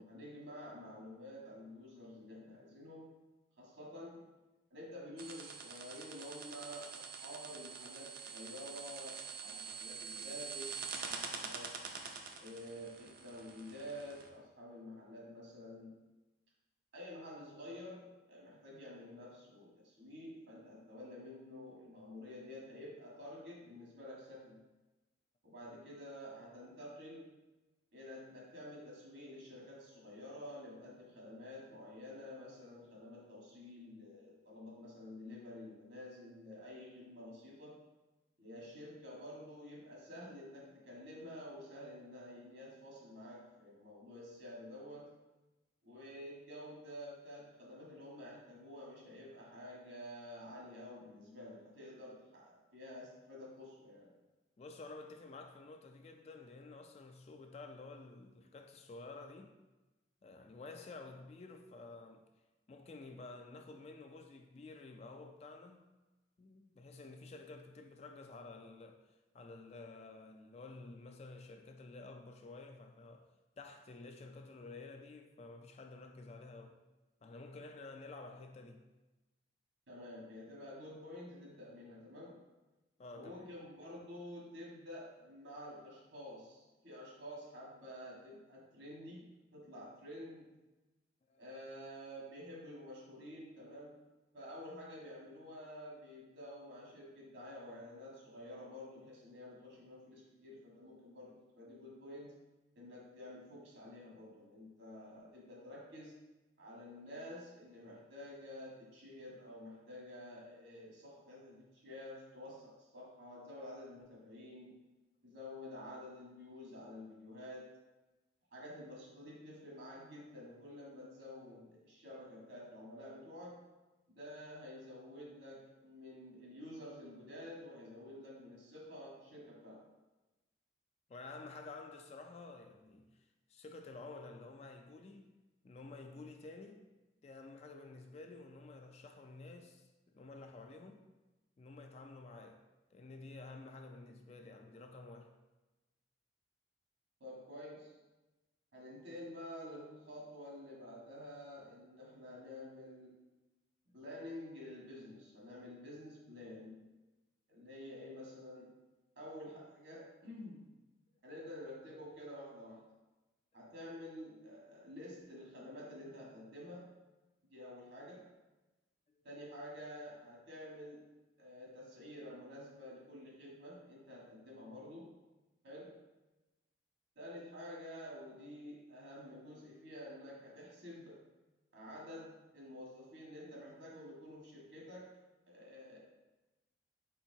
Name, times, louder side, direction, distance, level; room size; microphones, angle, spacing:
voice 1, 0.0-3.1 3.6-4.2 4.7-11.7 12.4-16.0 16.9-24.6 25.4-27.3 27.9-37.7 38.4-45.1 45.8-54.1 79.9-82.4 83.1-90.5 91.4-93.9 94.3-102.4 102.7-106.2 106.6-114.7 115.2-117.7 118.5-123.6 124.1-129.8 147.2-148.0 148.7-153.1 153.9-156.8 157.5-158.7 159.2-160.7 161.2-162.9 163.5-166.9 167.5-168.2 169.2-171.0 171.4-175.1 175.6-175.9 177.1-181.2 181.7-185.1 185.5-186.0, left 1 dB, 70° right, 1.5 m, -50 dB
sound 1, 5.2-14.3, right 6 dB, 50° right, 0.4 m, -46 dB
voice 2, 54.6-59.6 60.2-62.2 62.7-65.8 66.4-69.0 69.3-73.3 73.6-76.8 77.2-78.9 83.0-83.3 91.3-91.4 131.1-133.2 133.5-135.3 135.6-136.9 137.2-141.0 141.6-142.6 142.9-145.4 169.1-169.2, left 3 dB, 35° left, 0.3 m, -51 dB
4.4 x 4.4 x 2.7 m
head